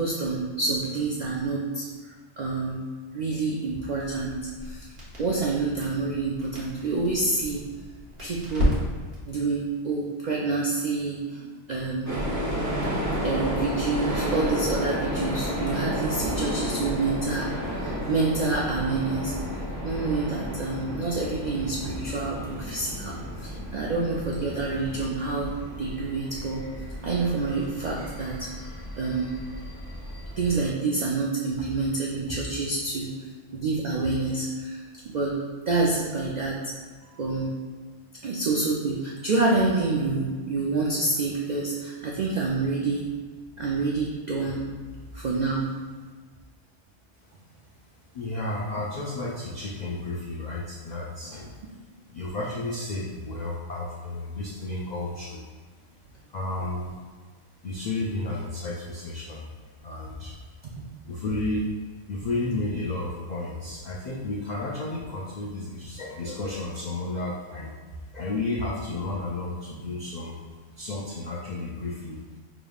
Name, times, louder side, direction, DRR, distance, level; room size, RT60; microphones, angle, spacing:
voice 1, 0.0-2.8 3.1-4.9 5.2-7.7 8.2-8.8 9.3-12.2 13.2-19.3 19.8-26.6 27.0-28.5 29.0-29.4 30.4-33.1 33.5-35.4 35.7-36.7 37.0-37.5 38.2-43.2 43.6-44.7 45.1-45.7, right 3 dB, 85° right, -3 dB, 0.3 m, -28 dB
Crackle, 4.0-9.3, equal, 50° right, 1.3 m, -32 dB
sound 1, 12.1-30.6, equal, 20° right, 0.5 m, -32 dB
voice 2, 48.1-51.7 52.1-55.4 56.3-57.0 57.6-59.5 59.8-60.4 61.1-61.6 62.1-67.8 68.1-70.4 70.7-72.2, left 2 dB, 75° left, -4 dB, 0.4 m, -32 dB
5.0 x 3.0 x 2.3 m, 1.5 s
omnidirectional pair, 1.3 m